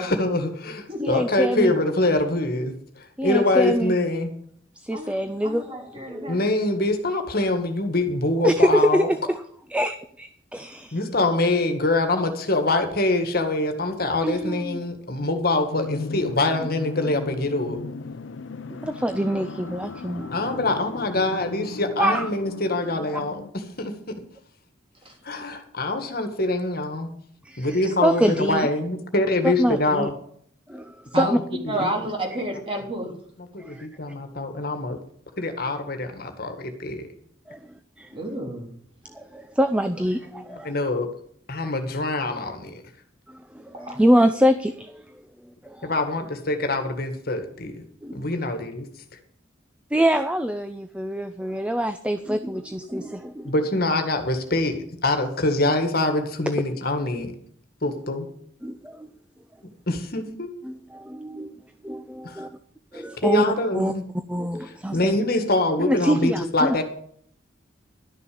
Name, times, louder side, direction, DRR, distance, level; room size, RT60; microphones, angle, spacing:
voice 1, 0.0-4.3 6.3-9.1 10.9-17.8 20.3-23.9 25.2-27.1 27.6-30.1 31.1-31.4 31.7-31.9 33.4-35.0 35.4-37.1 40.3-41.1 41.5-42.8 45.8-47.8 48.1-48.9 53.4-57.3 57.8-58.3 59.9-60.5 62.2-62.5 62.9-64.0 64.9-66.8, left 2 dB, 55° left, 6 dB, 1.8 m, -24 dB
voice 2, 1.0-1.7 3.2-3.9 4.8-6.3 8.4-9.4 9.7-11.0 14.2-14.8 18.7-20.4 22.0-22.3 27.4-28.7 29.4-30.1 30.7-30.8 31.2-31.4 33.6-33.9 37.5-37.6 38.0-38.1 39.1-40.7 43.3-45.0 45.6-45.9 48.0-48.2 49.9-53.5 58.6-59.1 60.6-61.5 61.8-62.5 62.9-63.4 63.7-63.9 64.3-65.2 65.8-66.8, equal, 5° right, 8 dB, 0.6 m, -25 dB
voice 3, 5.4-6.4 25.1-25.2 31.1-31.4 31.7-33.1 38.1-38.8 43.7-44.0, right 1 dB, 30° right, 0 dB, 3.5 m, -30 dB
sound 1, 15.7-23.5, left 3 dB, 85° left, 0.6 m, -36 dB
12.0 x 6.7 x 8.6 m, 0.64 s
head